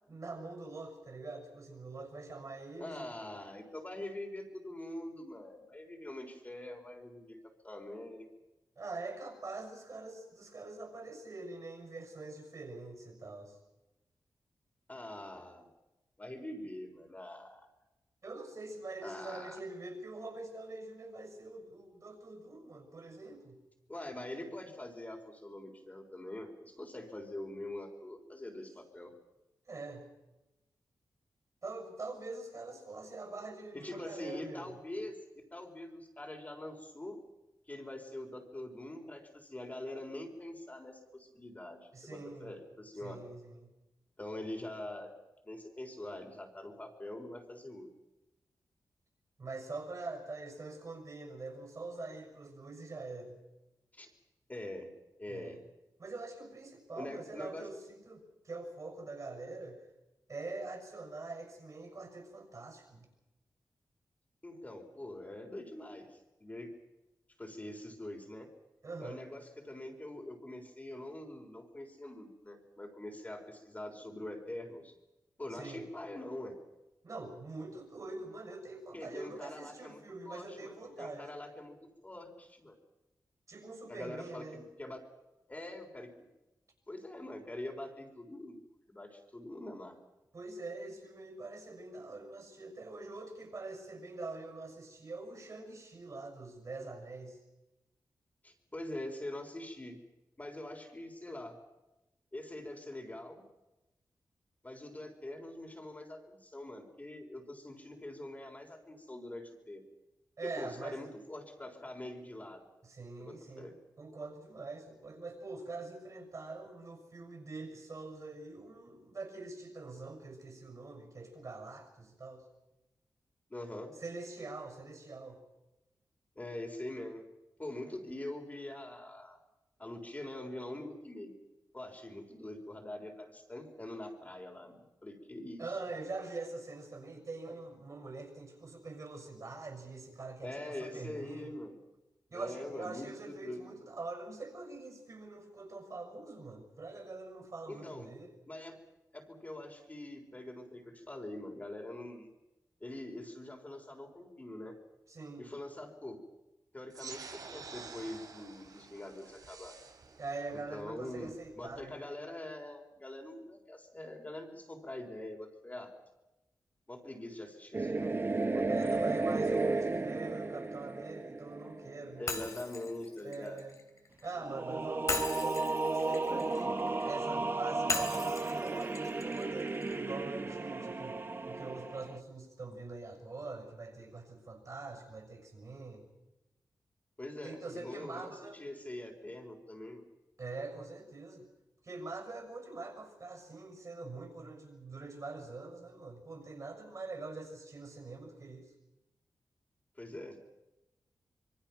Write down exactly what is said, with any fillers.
Na mão do Loki, tá ligado? Tipo assim, o Loki vai chamar eles. Ah, então vai reviver todo mundo, mano. Vai reviver o Homem de Ferro, vai reviver Capitão América. Ah, é capaz dos caras, dos caras aparecerem, né? Em versões diferentes e tal. Ah, vai reviver, mano. Ah. Eu não sei se vai necessariamente ah. reviver, porque o Robert Downey Júnior vai ser o, o doutor Doom, mano, por exemplo. Uai, mas ele pode fazer a função do Homem de Ferro também. Você consegue fazer o mesmo ator, fazer dois papéis. É. Tal, talvez os caras forcem a barra de... E tipo assim, e talvez, e talvez os caras já lançou que ele vai ser o doutor Doom pra, tipo assim, a galera nem pensar nessa possibilidade. Sim, tipo assim, sim, ó. Sim. Então ele já, nem você pensou, ah, ele já tá no papel, não vai fazer outro. Mas só pra, tá, eles estão escondendo, né? Vão só usar ele pros dois e já era. É, é. Mas eu acho que o principal, o negócio, sei lá, o que eu sinto que é o foco da galera é adicionar X-Men e Quarteto Fantástico. Então, pô, é doido demais. Tipo assim, esses dois, né? Uhum. É um negócio que também que eu, eu comecei, eu não, não conhecia muito, né? Mas eu comecei a pesquisar sobre o Eternos. Pô, não Sim. achei paia não, ué. Não, muito doido, mano. Eu tenho vontade. Eu nunca assisti o filme, mas eu tenho vontade. Tem um cara lá que é muito forte, mano. Tipo um Superman, a galera fala né? que quer bater. É, o cara... Pois é, mano, o cara ia bater em todo mundo. Ele bate todo mundo na marca. Pois é, esse filme aí parece ser bem da hora, eu não assisti até hoje. Outro que parece ser bem da hora e eu não assisti é o Shang-Chi lá, dos Dez Anéis. Pois é, esse eu não assisti. Mas eu acho que, sei lá, esse aí deve ser legal. Mas o do Eternos me chamou mais atenção, mano. Porque eu tô sentindo que eles vão ganhar mais atenção durante o tempo. É, pô, os caras é muito forte pra ficar meio de lado. Sim, sim. Concordo demais, concordo demais. Pô, os caras enfrentaram no filme deles solos aí um daqueles titãzão que eu esqueci o nome, que é tipo Galactus e tal. Uhum. Celestial, Celestial. É, esse aí mesmo. Pô, muito. E eu vi a, a lutinha, né? Eu vi lá um minuto e meio. Pô, achei muito doido, porra, a Aranha tava estancando na praia lá. Falei, que isso? Ah, eu já vi essas cenas também. Tem uma mulher que tem tipo super velocidade, esse cara que é, é tipo super aí, mano. Eu, é, achei, mano, eu achei os efeitos muito da hora. Eu não sei por que esse filme não ficou tão famoso, mano. Pra que a galera não fala então, muito dele. Mas é, é porque eu acho que pega no tempo que eu te falei, mano. A galera não. Ele, esse já foi lançado há um tempinho, né? Sim. E foi lançado pouco. Teoricamente, pouco depois dos Vingadores acabar. Aí a galera então, não consegue aceitar. Bota que a galera é. A galera não, é, a galera não quis comprar a ideia. Bota que ah, uma preguiça de assistir esse filme. É mais um o Capitão América, então eu não quero. Né? Exatamente, tá ligado? É... Ah, mano, eu vou. Essa fase porque os próximos filmes que estão vindo aí agora, que vai ter Quarteto Fantástico, vai ter X-Men. Pois é, então, você Marvel, assistir esse aí Eterno também. É, com certeza. Porque Marvel é bom demais pra ficar assim, sendo ruim durante, durante vários anos, né, mano? Pô, não tem nada mais legal de assistir no cinema do que isso. Pois é.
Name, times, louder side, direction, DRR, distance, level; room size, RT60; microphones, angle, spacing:
voice 1, 0.1-3.1 8.8-13.6 18.2-23.6 29.7-30.1 31.6-34.8 41.9-42.6 43.0-43.7 49.4-53.4 55.3-55.6 56.0-59.8 60.3-63.1 68.8-69.2 75.5-75.9 77.0-81.3 83.5-84.6 90.3-97.4 110.4-111.0 112.8-122.5 123.9-125.4 135.6-141.5 142.3-148.3 155.1-155.5 160.2-162.0 168.7-172.3 173.2-173.8 174.2-176.8 177.0-181.2 181.4-186.1 187.4-188.6 190.4-191.4 191.8-198.7, right 3 dB, 50° right, 4 dB, 6.5 m, -44 dB
voice 2, 2.8-8.3 14.9-15.7 16.2-17.7 19.0-19.6 23.9-29.1 33.7-35.2 35.5-37.2 37.7-43.2 44.2-45.1 45.4-47.9 53.9-54.1 54.5-54.9 55.2-55.6 57.0-57.7 64.4-66.7 67.4-68.5 69.0-74.9 75.4-76.5 78.9-81.8 82.0-82.8 83.9-85.0 85.5-86.1 86.9-88.6 88.9-90.0 98.4-100.0 100.4-101.6 102.3-103.4 104.6-109.8 110.4-112.6 113.2-113.7 123.5-123.9 126.4-127.2 127.6-129.4 129.8-131.3 131.7-135.8 140.4-141.8 142.3-143.7 147.7-148.1 148.5-148.7 149.1-152.3 152.8-154.8 155.4-156.2 156.7-159.8 160.7-165.9 166.9-168.2 168.5-169.0 172.2-173.6 187.2-190.1 200.0-200.4, left 1 dB, 25° left, 2 dB, 4.1 m, -44 dB
sound 1, 156.9-161.9, right 5 dB, 65° right, 2.8 m, -50 dB
sound 2, 167.7-172.3 174.4-182.2, right 3 dB, 35° right, 1.0 m, -34 dB
Shatter, 172.3-174.3 175.1-177.2 177.9-180.0, left 3 dB, 55° left, 3.2 m, -39 dB
25.5 x 23.0 x 5.9 m, 1.0 s
cardioid pair, 80°, 7 cm